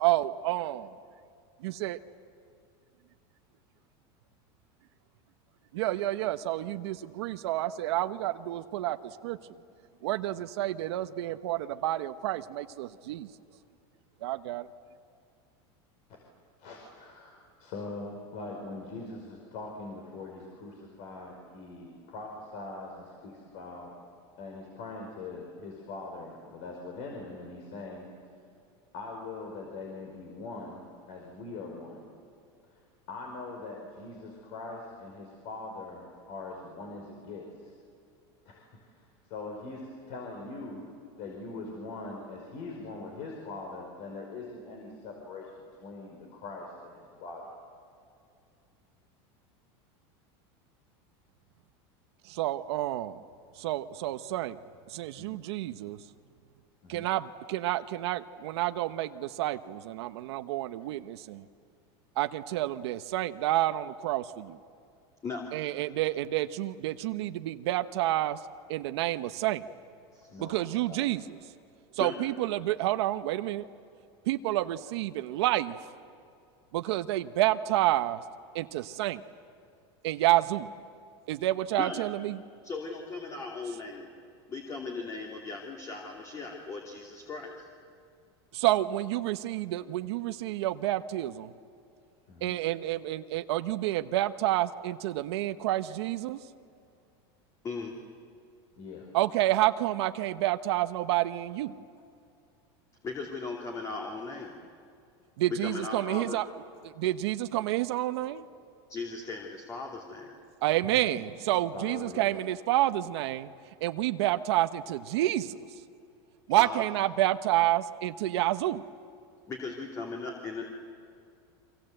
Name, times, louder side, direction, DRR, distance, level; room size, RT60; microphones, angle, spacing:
voice 1, 0.0-0.9 1.6-2.0 5.7-9.4 10.0-13.3 14.2-14.6 52.3-53.2 53.6-54.6 54.9-56.0 56.9-61.4 62.2-64.6 65.5-68.4 68.7-69.6 70.4-71.4 71.9-73.7 74.2-75.8 76.7-78.2 78.5-79.2 80.0-80.7 81.3-82.4 88.5-91.5 92.4-96.4 99.1-101.7 105.4-106.4 106.8-108.4 110.6-113.5 113.8-115.6 116.5-118.8, right 15 dB, 80° right, 9 dB, 1.0 m, -29 dB
voice 2, 16.6-23.9 24.4-28.1 28.9-32.0 33.1-37.7 38.4-38.9 39.3-40.8 41.1-47.5 55.2-55.4 56.8-57.1 70.3-71.1 92.3-92.5 98.8-99.1 111.7-112.3, left 3 dB, 50° left, 1 dB, 5.0 m, -42 dB
voice 3, 70.1-70.4 70.9-71.1 72.0-72.2 81.8-82.0 82.6-84.1 84.5-87.7 97.6-97.9 103.0-104.6 105.5-106.4 108.9-110.3 116.6-116.8 119.5-120.6, left 3 dB, 25° left, 0 dB, 2.9 m, -38 dB
29.5 x 25.0 x 7.9 m, 2.4 s
supercardioid pair, 150°, 14 cm